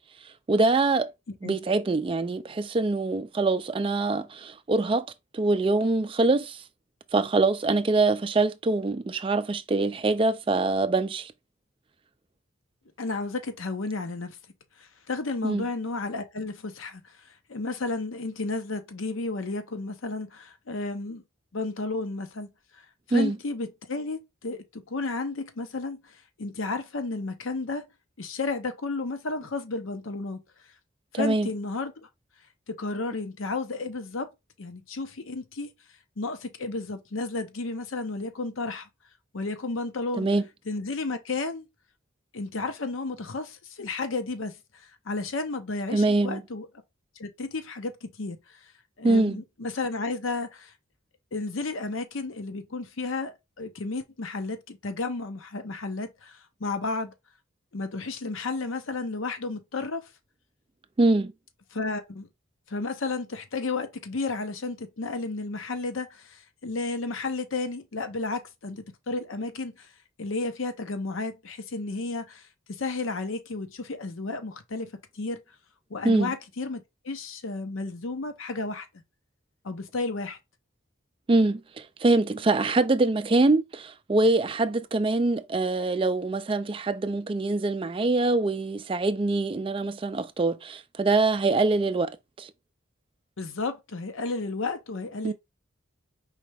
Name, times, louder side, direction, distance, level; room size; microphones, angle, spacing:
voice 1, 0.5-1.1 1.4-5.1 5.3-6.6 7.1-11.3 15.4-15.7 23.1-23.4 31.1-31.5 40.2-40.4 45.9-46.4 49.0-49.4 61.0-61.3 76.0-76.3 81.3-92.1 92.4-92.5 95.2-95.3, right 2 dB, 25° right, 0.3 m, -24 dB
voice 2, 13.0-14.4 14.8-21.2 21.5-22.5 23.1-27.8 28.2-30.4 31.1-31.9 32.7-34.3 34.6-35.7 36.2-38.9 39.3-40.3 40.7-41.7 42.3-44.6 45.0-46.7 47.2-48.6 49.0-50.7 51.3-57.1 57.7-60.1 61.7-62.3 62.7-69.9 70.2-75.4 75.9-78.9 79.6-80.4 93.4-95.3, left 3 dB, 75° left, 0.8 m, -32 dB
4.9 x 3.2 x 3.3 m
head